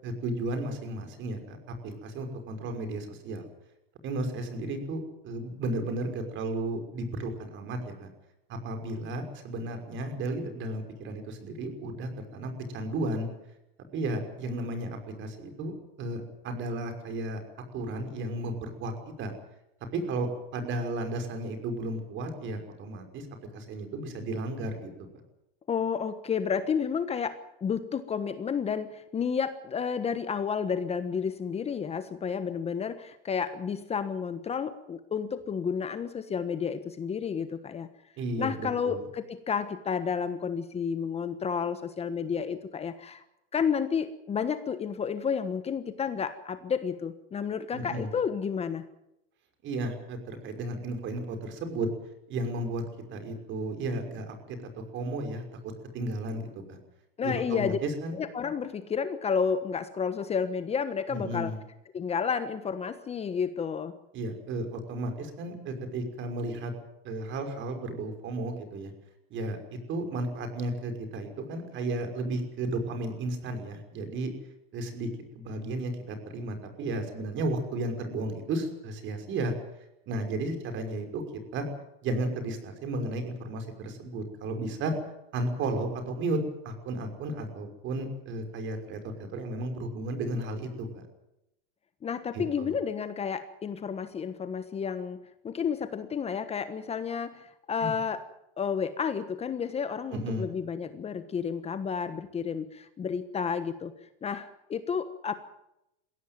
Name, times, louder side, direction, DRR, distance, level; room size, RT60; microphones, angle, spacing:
voice 1, 0.0-1.6 1.8-3.4 4.0-8.1 8.5-13.3 13.9-14.9 15.2-15.7 16.0-17.4 17.7-18.9 19.2-19.3 19.9-23.3 23.5-25.1 38.2-39.0 47.7-48.1 49.6-51.9 52.3-52.8 53.1-54.6 54.9-56.8 57.2-58.2 61.1-61.6 64.1-66.7 67.0-68.9 69.3-69.6 69.9-74.3 74.7-75.1 75.3-79.5 80.1-81.2 81.5-81.7 82.0-84.9 85.3-86.4 86.6-91.0 92.3-92.7 97.8-97.9 100.1-100.5, right 2 dB, 40° right, 6 dB, 5.9 m, -33 dB
voice 2, 25.7-37.9 38.4-43.2 43.5-48.8 57.2-57.8 58.1-61.5 61.9-64.0 92.0-95.2 95.4-98.2 98.6-103.9 104.2-105.3, left 6 dB, 20° left, 11 dB, 1.3 m, -31 dB
22.0 x 16.5 x 9.4 m, 0.87 s
supercardioid pair, 120°, 29 cm